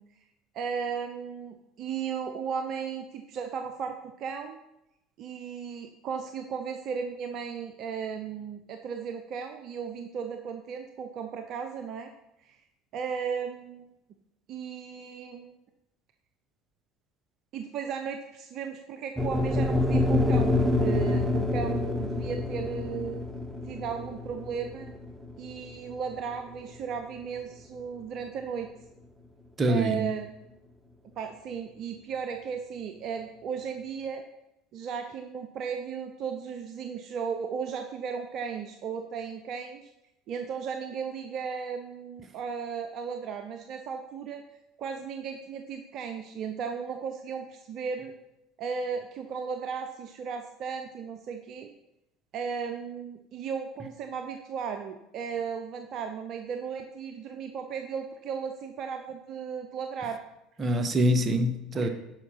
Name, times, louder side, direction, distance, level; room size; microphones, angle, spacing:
voice 1, 0.5-4.6 5.2-12.1 12.4-12.6 12.9-13.9 14.5-15.5 17.5-23.2 23.7-24.9 25.4-28.7 29.7-30.3 31.2-34.2 34.7-39.8 40.3-44.4 44.8-48.1 48.6-51.7 52.3-60.2 61.7-61.9, right 6 dB, 50° right, 0.7 m, -35 dB
sound 1, 19.2-27.4, left 2 dB, 10° right, 1.0 m, -27 dB
voice 2, 29.6-30.1 60.6-61.9, right 1 dB, 30° right, 1.1 m, -25 dB
9.7 x 5.6 x 5.7 m
hypercardioid pair, 65°, 0 cm